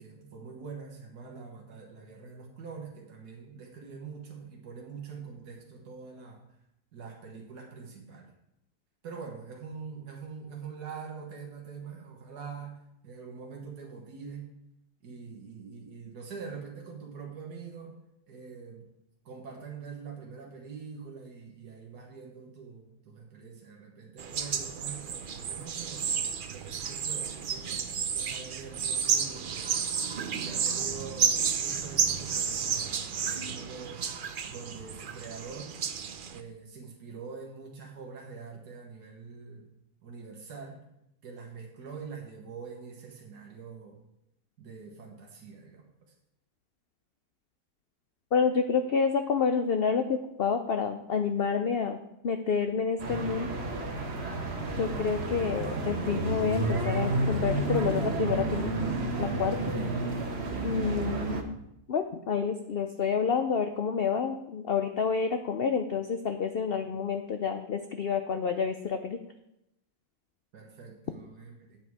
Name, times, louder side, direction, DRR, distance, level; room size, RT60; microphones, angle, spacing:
voice 1, 0.0-6.4 6.9-8.3 9.0-14.5 15.0-18.0 18.3-18.9 19.3-26.1 26.5-29.8 30.3-34.1 34.5-35.7 36.3-39.7 40.0-40.8 41.2-44.0 44.6-46.1 70.5-71.8, right 5 dB, 85° right, 0 dB, 1.9 m, -44 dB
sound 1, 24.2-36.4, right 7 dB, 65° right, 0.5 m, -31 dB
voice 2, 48.3-53.5 54.8-59.6 60.6-61.4 61.9-69.2, left 6 dB, 70° left, 7 dB, 0.5 m, -29 dB
sound 2, 53.0-61.4, right 2 dB, 45° right, 1.2 m, -31 dB
9.1 x 7.8 x 4.7 m, 0.83 s
omnidirectional pair, 1.7 m